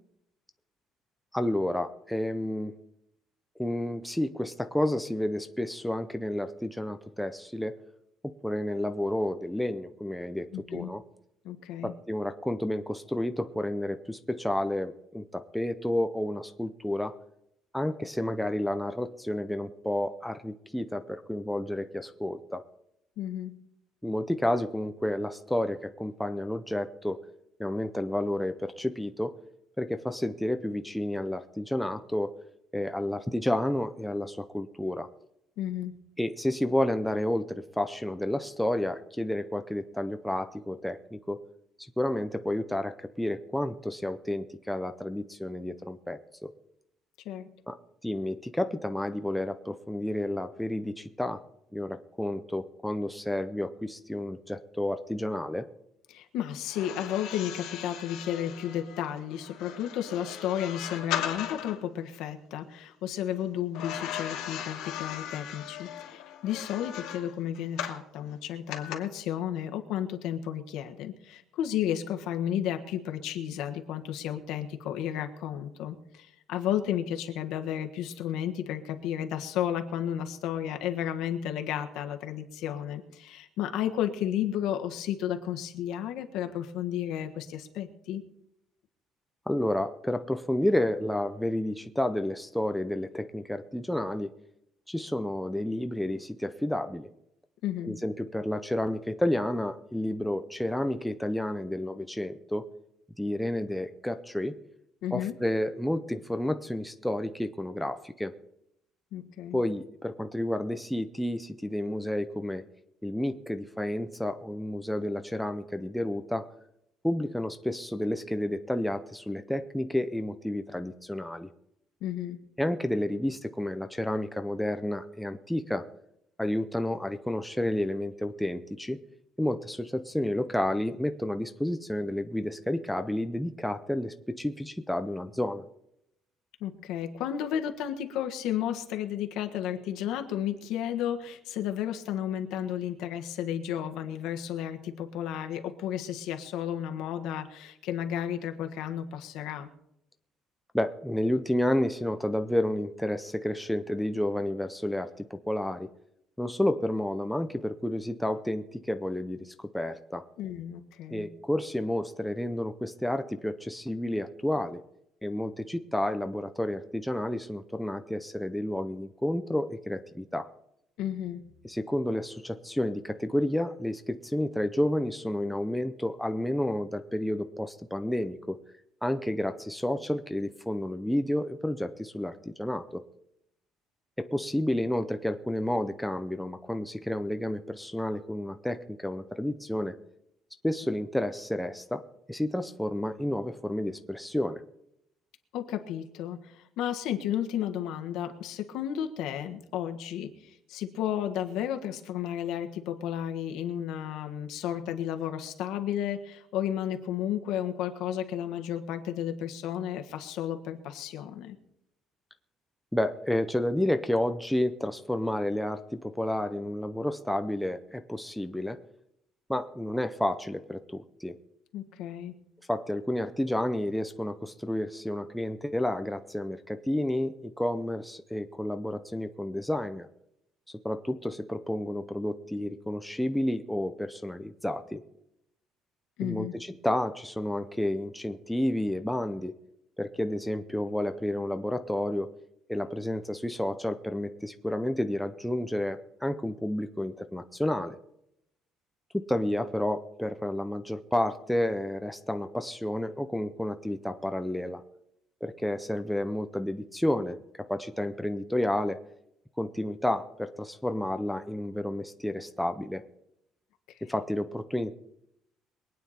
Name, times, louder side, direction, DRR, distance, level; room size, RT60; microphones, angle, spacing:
voice 1, 1.3-2.7 3.6-7.7 8.2-11.0 11.8-17.1 17.7-22.6 24.0-27.2 27.6-29.3 29.8-32.3 32.7-35.1 36.2-41.4 41.8-46.5 47.7-47.8 48.0-51.4 51.7-55.7 89.5-94.3 94.9-97.1 97.8-102.7 103.2-104.6 105.1-108.3 109.5-112.6 113.0-116.5 117.0-121.5 122.6-125.9 126.4-129.0 129.4-135.6 150.7-155.9 156.4-160.2 161.1-164.8 165.2-170.5 171.6-178.6 179.0-183.0 184.2-189.9 190.6-192.0 192.3-194.6 212.9-218.8 219.5-221.4 222.7-230.1 230.8-235.0 236.2-239.5 240.0-242.3 242.7-248.0 249.1-254.8 255.4-257.4 257.7-259.0 259.6-263.0 264.1-264.9, left 1 dB, ahead, 7 dB, 0.5 m, -30 dB
voice 2, 10.5-10.9 11.4-11.9 23.2-23.5 35.6-35.9 47.2-47.5 56.1-88.2 97.6-97.9 105.0-105.3 109.1-109.6 122.0-122.4 136.6-149.7 160.4-161.3 171.0-171.4 195.5-211.6 221.7-222.3 236.2-236.5, left 10 dB, 75° left, 6 dB, 1.5 m, -33 dB
sound 1, 56.7-61.8 63.7-68.0 68.7-68.9, left 10 dB, 90° left, 2.4 m, -38 dB
23.0 x 9.3 x 4.3 m, 0.79 s
cardioid pair, 180°, 0 cm